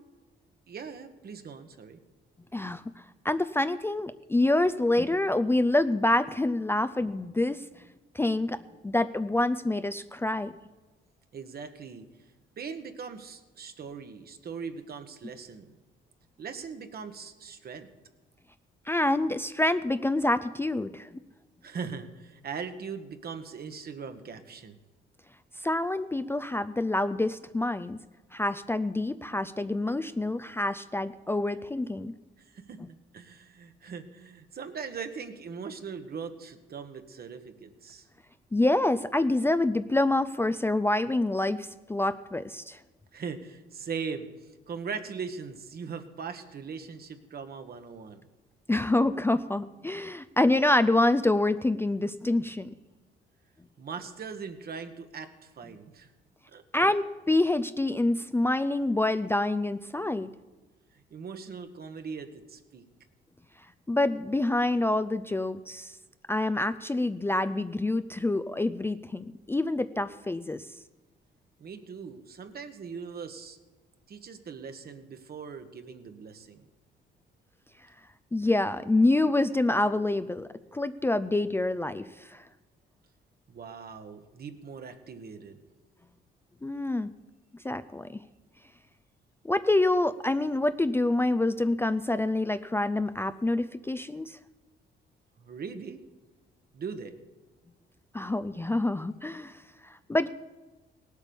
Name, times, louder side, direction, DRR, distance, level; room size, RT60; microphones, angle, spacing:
voice 1, 0.7-2.0 11.3-12.1 12.6-15.8 16.4-17.9 21.6-24.7 32.4-32.8 33.1-38.1 43.1-44.3 44.7-48.2 53.8-56.1 56.5-56.9 61.1-62.8 71.6-73.6 74.1-76.6 83.5-85.6 95.4-96.0 96.7-97.2, right 5 dB, 50° right, 8 dB, 1.3 m, -40 dB
voice 2, 2.5-2.8 3.2-7.6 8.1-10.5 18.9-21.1 25.6-28.0 28.3-32.1 38.5-42.8 48.7-52.7 56.7-60.3 63.9-66.0 66.3-70.7 78.3-82.4 86.6-87.1 87.6-88.2 89.4-94.4 98.1-99.5 99.8-100.3, left 2 dB, 10° left, 12 dB, 0.4 m, -27 dB
17.5 x 8.2 x 7.0 m, 1.2 s
cardioid pair, 90°, 20 cm